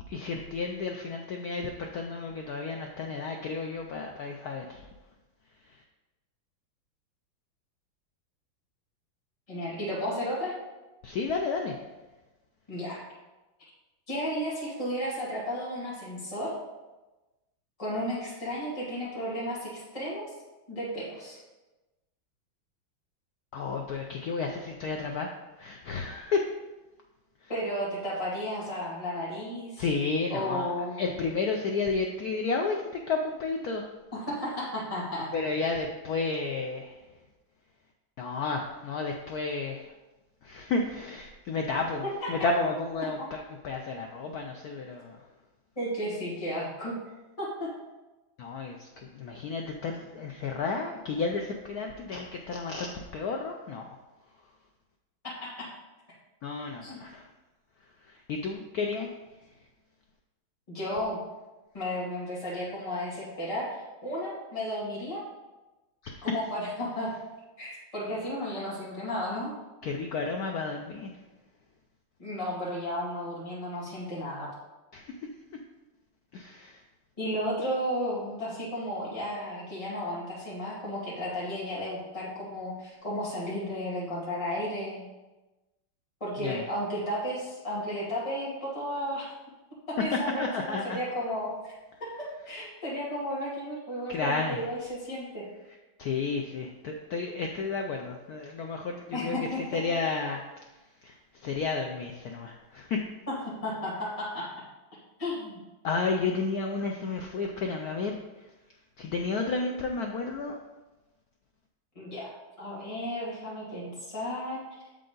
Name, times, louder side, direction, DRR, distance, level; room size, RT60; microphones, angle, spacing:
voice 1, 0.1-4.8 11.0-11.8 23.5-25.3 25.6-26.4 27.4-27.5 29.8-30.7 31.0-33.9 35.3-37.0 38.2-39.9 40.4-45.2 48.4-54.0 56.4-57.3 58.0-59.1 66.0-66.3 69.8-71.1 74.9-75.1 76.3-76.8 86.4-86.6 90.4-91.0 94.1-94.6 96.0-100.4 101.0-103.0 105.8-108.5 109.0-110.6, left 4 dB, 80° left, 2 dB, 0.8 m, -32 dB
voice 2, 9.5-10.5 12.7-13.0 14.1-16.5 17.8-20.3 20.7-21.4 27.5-29.8 30.3-31.0 34.1-35.3 43.2-43.3 45.8-47.0 47.4-47.7 55.2-55.7 56.8-57.0 60.7-61.2 61.7-65.2 66.2-67.1 67.6-69.5 72.2-74.5 77.2-85.0 86.2-89.3 89.9-91.7 92.0-92.1 92.5-95.4 99.1-99.8 103.3-103.4 103.6-104.5 105.2-105.6 112.0-112.3 112.6-114.6, equal, 15° left, -8 dB, 2.3 m, -33 dB
7.6 x 5.2 x 3.8 m, 1.1 s
omnidirectional pair, 2.3 m